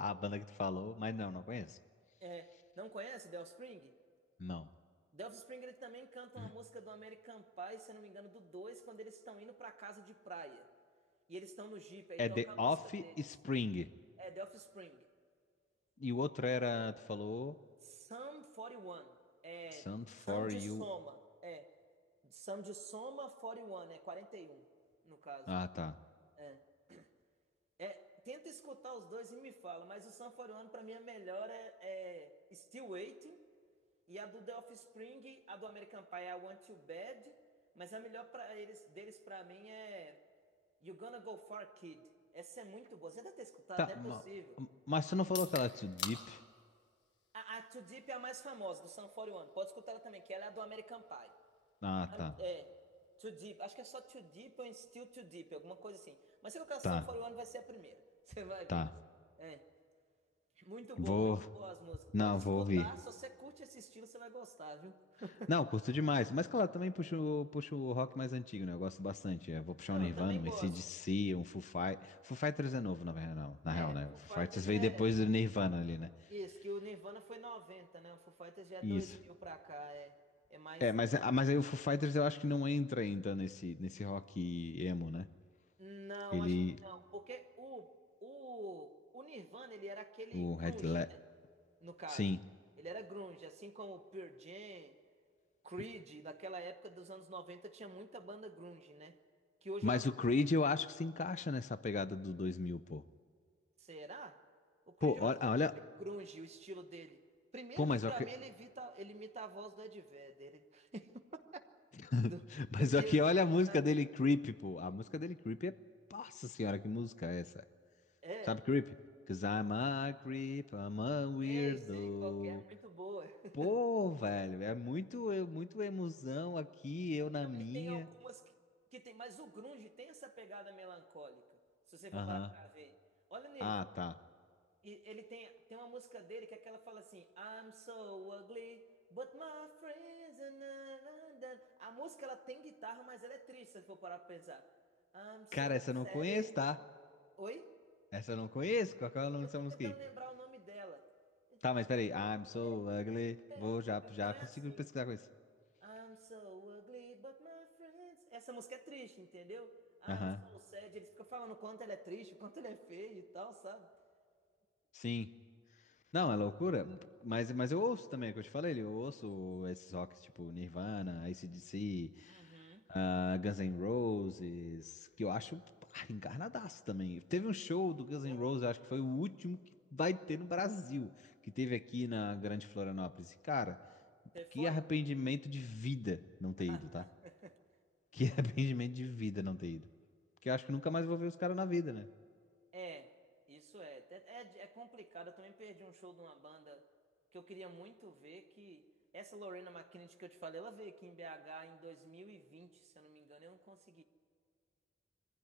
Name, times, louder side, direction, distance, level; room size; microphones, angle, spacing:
voice 1, 0.0-1.8 4.4-4.7 6.4-6.5 12.2-13.9 16.0-17.6 19.7-20.8 25.5-26.0 43.8-44.2 44.6-46.4 51.8-52.3 56.8-57.0 58.7-58.9 61.0-61.5 62.1-62.8 65.5-76.1 78.8-79.1 80.8-85.3 86.3-86.8 90.3-91.1 92.1-92.4 99.8-103.0 105.0-105.7 107.8-108.1 112.1-115.8 116.1-117.5 118.5-118.9 119.3-122.6 123.5-128.1 132.1-132.5 133.6-134.2 145.5-146.8 148.1-149.9 151.6-155.2 160.1-160.4 164.9-165.3 166.1-170.1 170.4-172.4 172.9-175.6 175.9-179.6 179.9-181.1 181.6-183.8 184.5-187.0 188.1-189.9 190.4-192.1, left 3 dB, 40° left, 0.5 m, -36 dB
voice 2, 2.2-3.9 5.1-10.7 11.3-12.6 13.0-13.1 14.2-15.0 17.8-19.2 19.4-19.9 20.2-21.7 22.2-24.6 25.0-25.5 26.4-26.6 26.9-27.1 27.8-33.4 34.1-37.4 37.7-40.2 40.8-42.1 42.3-44.6 47.3-51.3 52.1-52.7 53.2-58.0 58.3-58.9 59.4-59.6 60.6-65.5 69.9-70.8 73.7-75.0 76.3-80.2 80.5-80.8 85.8-86.5 86.8-87.9 88.2-91.2 91.8-92.3 92.8-95.0 95.6-99.2 99.6-100.1 103.8-104.4 104.9-105.3 106.0-107.2 107.5-111.7 112.2-112.4 112.7-113.9 118.2-118.5 121.4-123.7 127.2-128.4 128.9-131.4 131.9-132.9 133.3-134.0 134.8-138.8 139.1-144.7 145.1-146.6 147.4-147.7 149.4-151.0 151.5-151.6 152.5-152.9 153.5-153.7 154.0-154.9 155.8-159.7 160.0-163.9 172.3-172.9 178.2-178.5 184.3-184.8 186.6-187.6 192.7-193.1 193.5-196.9 197.3-198.8 199.1-204.0, right 2 dB, 35° right, 1.0 m, -48 dB
sound 1, 45.2-59.0, left 7 dB, 85° left, 1.6 m, -54 dB
22.0 x 15.0 x 9.6 m
head